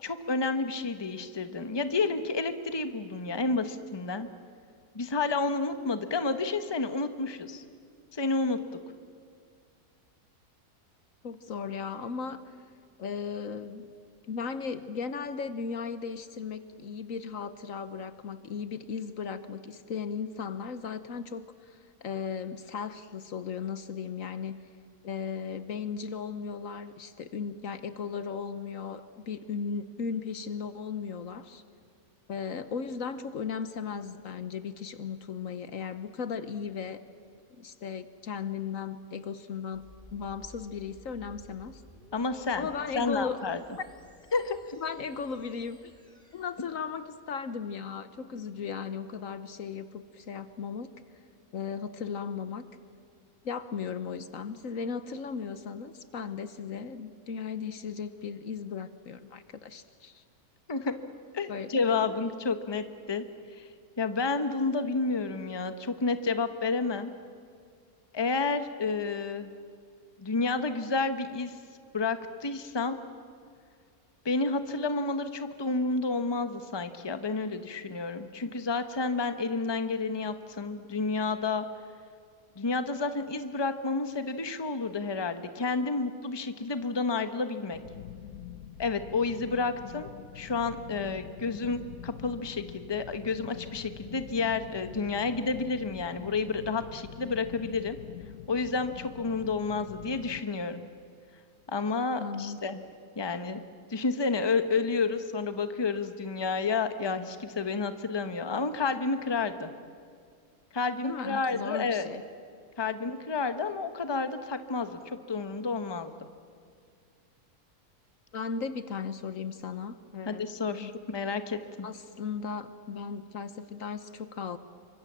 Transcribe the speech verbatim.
çok önemli bir şey değiştirdin. Ya diyelim ki elektriği buldun ya en basitinden. Biz hala onu unutmadık ama düşünsene unutmuşuz. Seni unuttuk. Çok zor ya ama e, yani genelde dünyayı değiştirmek, iyi bir hatıra bırakmak, iyi bir iz bırakmak isteyen insanlar zaten çok e, selfless oluyor, nasıl diyeyim yani e, bencil olmuyorlar, işte ün, yani egoları olmuyor, bir ün, ün peşinde olmuyorlar. E, o yüzden çok önemsemez bence bir kişi unutulmayı, eğer bu kadar iyi ve işte kendinden, egosundan bağımsız biri ise önemsemez. Ama sen, Ama ben sen ne egolu, yapardın? ben egolu biriyim. Bunu hatırlanmak isterdim ya. Çok üzücü yani o kadar bir şey yapıp şey yapmamak, e, hatırlanmamak. Yapmıyorum o yüzden. Siz beni hatırlamıyorsanız ben de size dünyayı değiştirecek bir iz bırakmıyorum arkadaşlar. Böyle. Cevabın çok netti. Ya ben bunu da bilmiyorum ya. Çok net cevap veremem. Eğer e, dünyada güzel bir iz bıraktıysam beni hatırlamamaları çok da umurumda olmazdı sanki ya. Ben öyle düşünüyorum. Çünkü zaten ben elimden geleni yaptım. Dünyada dünyada zaten iz bırakmamın sebebi şu olurdu herhalde. Kendim mutlu bir şekilde buradan ayrılabilmek. Evet, o izi bıraktım. Şu an e, gözüm kapalı bir şekilde, gözüm açık bir şekilde diğer e, dünyaya gidebilirim yani. Burayı bıra- rahat bir şekilde bırakabilirim. O yüzden çok umurumda olmazdı diye düşünüyorum. Ama Aa, işte yani düşünsene ö- ölüyoruz sonra bakıyoruz dünyaya ya hiç kimse beni hatırlamıyor. Ama kalbimi kırardı. değil Kalbimi mi? kırardı, Zor bir evet. şey. Kalbimi kırardı ama o kadar da takmazdım. Çok da umurumda olmazdı. Ben de bir tane sorayım sana. Hadi Ee, sor, merak ettim. aslında ben felsefe dersi çok aldım.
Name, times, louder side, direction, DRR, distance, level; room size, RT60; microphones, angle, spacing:
voice 1, 0.0-4.3 4.9-7.6 8.1-8.6 42.1-42.7 42.9-43.6 44.3-44.8 60.7-60.9 61.3-63.2 63.5-63.7 64.0-67.1 68.1-69.5 70.2-71.6 71.9-73.0 74.2-81.7 82.6-87.8 88.8-98.0 98.5-100.8 101.7-102.8 103.1-103.6 103.9-109.7 110.7-112.1 112.8-116.1 120.3-121.9, left 4 dB, 20° left, 9 dB, 1.0 m, -30 dB
voice 2, 11.2-12.4 13.0-13.9 14.3-24.6 25.0-31.6 32.3-37.0 37.5-39.8 40.1-41.8 42.6-43.4 44.8-45.9 46.3-50.9 51.5-52.6 53.4-60.2 61.5-61.7 102.2-102.6 111.0-112.2 118.3-120.9 121.8-124.6, left 6 dB, 65° left, 12 dB, 1.3 m, -36 dB
sound 1, 39.7-46.5, left 2 dB, 5° left, 4.3 m, -55 dB
sound 2, 87.7-100.4, left 10 dB, 80° left, 1.4 m, -45 dB
27.5 x 24.5 x 7.5 m, 2.2 s
omnidirectional pair, 1.6 m